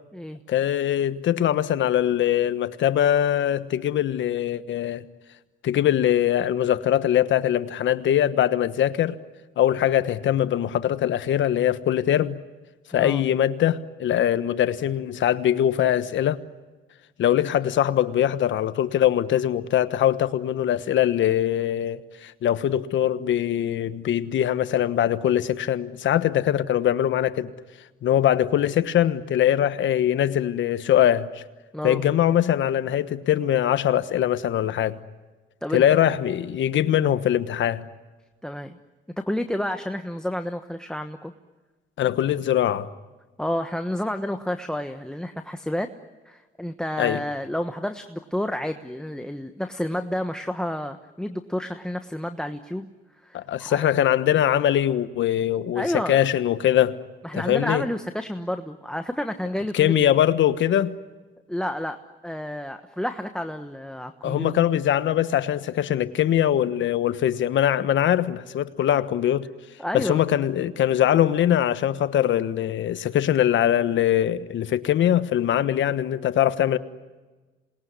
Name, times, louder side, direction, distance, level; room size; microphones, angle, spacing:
voice 1, 0.5-5.0 5.6-9.2 9.6-12.4 12.9-16.4 17.2-27.5 28.0-31.4 31.8-35.0 35.7-37.8 42.0-42.9 47.0-47.2 53.3-57.0 57.3-57.9 59.7-61.0 64.2-69.5 69.9-76.8, left 11 dB, 70° left, 1.2 m, -22 dB
voice 2, 12.9-13.2 31.7-32.1 35.6-35.8 38.4-38.8 39.3-41.3 43.4-45.9 46.2-52.9 53.2-53.8 55.7-56.2 57.2-59.9 61.5-62.0 62.2-64.5 69.8-70.2, left 1 dB, 5° left, 1.2 m, -30 dB
27.5 x 21.0 x 9.8 m
cardioid pair, 90°, 20 cm